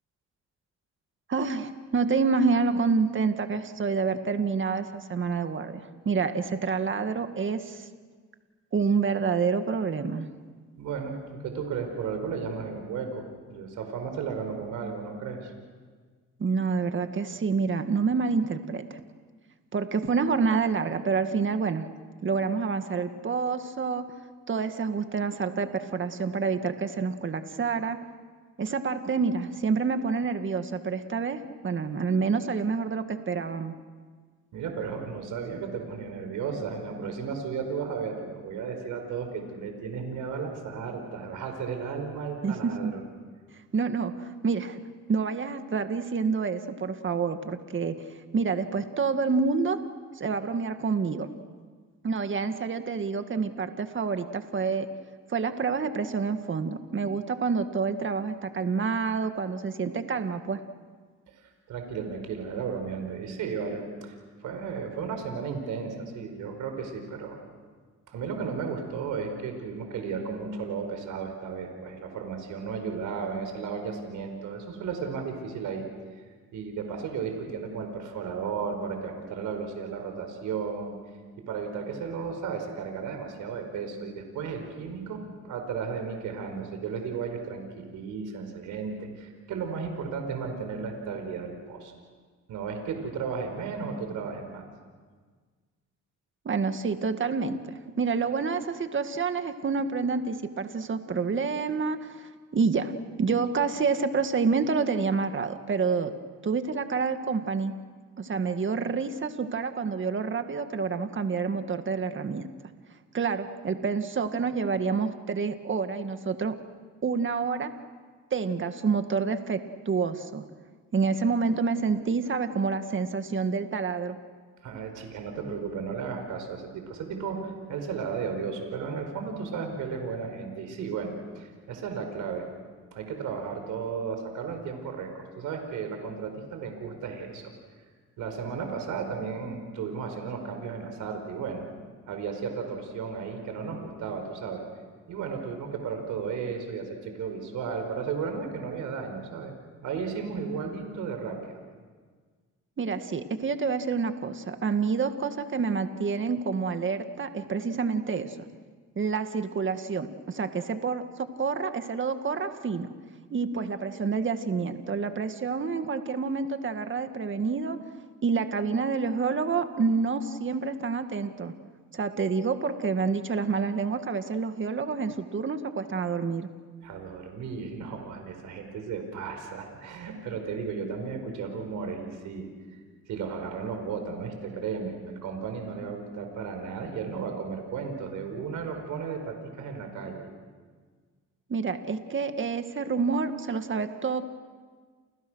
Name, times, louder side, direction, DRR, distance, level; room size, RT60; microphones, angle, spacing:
voice 1, 1.3-7.8 8.7-10.3 16.4-19.0 19.7-21.9 22.2-24.0 24.5-28.0 28.6-33.7 42.4-42.9 43.7-44.8 45.1-48.1 48.3-49.8 50.2-51.3 52.0-54.9 55.3-60.6 96.5-102.9 103.2-106.1 106.4-107.7 108.2-112.5 113.1-116.5 117.0-117.7 118.3-119.6 119.9-120.4 120.9-124.2 152.8-158.4 159.0-162.9 163.3-167.8 168.2-171.5 171.9-176.5 191.5-194.2, right 5 dB, 40° right, 8 dB, 2.0 m, -28 dB
voice 2, 10.8-15.5 34.5-43.0 61.7-64.1 64.4-67.4 68.1-75.8 76.5-80.9 81.5-91.9 92.5-94.6 124.6-132.4 132.9-137.4 138.2-141.7 142.1-144.6 145.1-149.5 149.8-151.6 176.8-182.5 183.1-190.2, right 6 dB, 85° right, 5 dB, 4.9 m, -34 dB
29.5 x 29.0 x 6.4 m, 1.5 s
cardioid pair, 90°, 30 cm